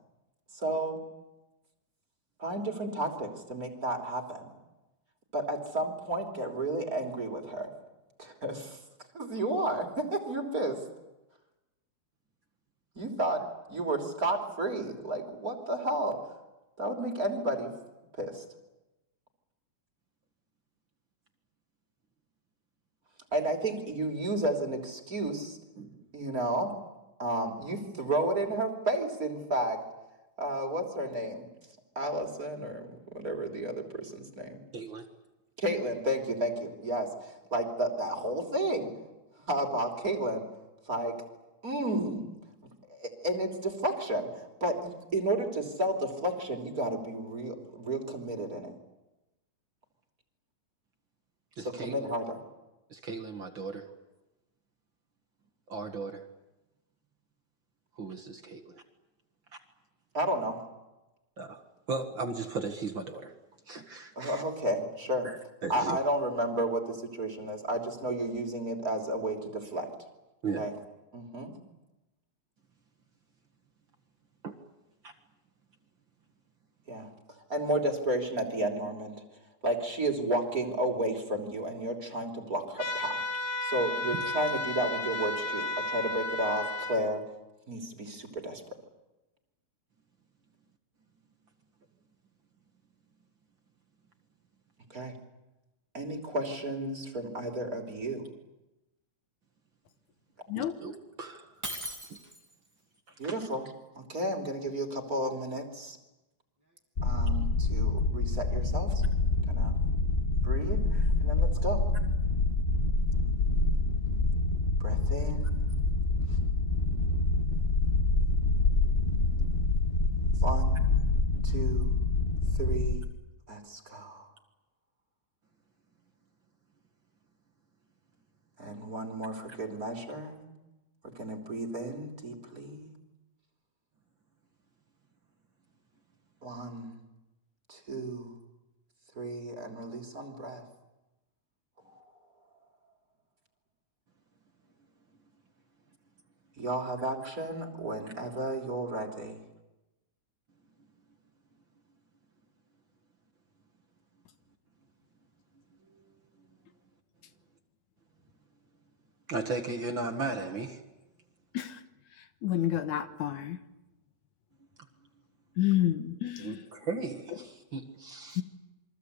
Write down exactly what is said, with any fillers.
So find different tactics to make that happen. But at some point, get really angry with her. Because you are. You're pissed. You thought you were scot-free. Like, what the hell? That would make anybody pissed. And I think you use as an excuse, you know, um, you throw it in her face, in fact. Uh, what's her name? Allison or whatever the other person's name. Caitlin. Caitlin, thank you, thank you. Yes, like the, that whole thing about Caitlin, like, mm, and it's deflection. But in order to sell deflection, you gotta be real, real committed in it. Is so Caitlin, commit harder. Is Caitlin my daughter? Our daughter? Who is this Caitlin? I don't know. Uh, well, I'm just put it, she's my daughter. Okay, sure. I, I don't remember what the situation is. I just know you're using it as a way to deflect. Yeah. Okay? Mm-hmm. Yeah. And more desperation at the end, Normand. Like she is walking away from you and you're trying to block her path. So you're trying to do that with your words too. I try to break it off. Claire needs to be super desperate. Okay. Any questions from either of you? Nope. Beautiful. Okay, I'm going to give you a couple of minutes um, to reset yourselves. Gonna breathe, and then let's go. Breath in. One, two, three, let's go. And one more for good measure. We're gonna breathe in deeply. One, two, three, and release on breath. Y'all have action whenever you're ready. I take it you're not mad at me? Wouldn't go that far. Mm. Okay.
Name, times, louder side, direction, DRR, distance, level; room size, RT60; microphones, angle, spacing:
voice 1, 0.5-1.0 2.4-4.5 5.3-7.7 8.2-8.8 9.1-10.8 13.0-13.4 13.7-16.2 16.8-17.7 18.2-18.4 23.3-25.6 26.1-26.7 27.2-29.8 30.4-31.5 32.0-34.6 35.6-38.9 39.5-40.4 40.9-41.2 41.6-42.2 42.9-48.7 51.7-52.4 60.1-60.6 64.2-65.3 65.7-69.9 70.6-70.7 71.1-71.5 76.9-77.1 77.5-79.2 79.6-83.2 83.6-87.2 87.7-88.6 94.9-95.1 95.9-98.2 103.2-103.7 104.0-106.0 107.0-109.0 109.5-109.7 110.4-111.8 114.8-115.8 120.4-120.8 121.4-121.9 122.6-123.1 123.5-124.3 128.6-130.5 131.0-132.9 136.4-137.0 137.7-138.4 139.2-140.6 141.9-142.0 146.6-149.4, right 1 dB, 30° right, 2 dB, 3.4 m, -32 dB
voice 2, 34.7-35.0 51.6-52.1 52.9-53.8 55.7-56.2 58.0-58.8 61.4-61.6 61.9-63.3 63.7-64.4 65.2-65.4 65.6-66.0 70.4-70.7 74.4-74.6 75.0-75.1 84.1-84.2 100.6-101.5 102.1-102.2 103.2-103.3 159.3-160.8 166.4-168.4, right 3 dB, 45° right, 4 dB, 2.2 m, -36 dB
sound 1, 82.8-87.0, left 2 dB, 45° left, 3.8 m, -33 dB
Shatter, 101.6-102.7, equal, 5° right, 2.6 m, -39 dB
sound 2, 107.0-122.9, left 2 dB, 30° left, 1.2 m, -26 dB
voice 3, 162.4-163.6 165.6-166.6 168.4-168.5, left 12 dB, 80° left, 9 dB, 2.6 m, -29 dB
28.5 x 23.5 x 8.3 m, 1.0 s
omnidirectional pair, 3.4 m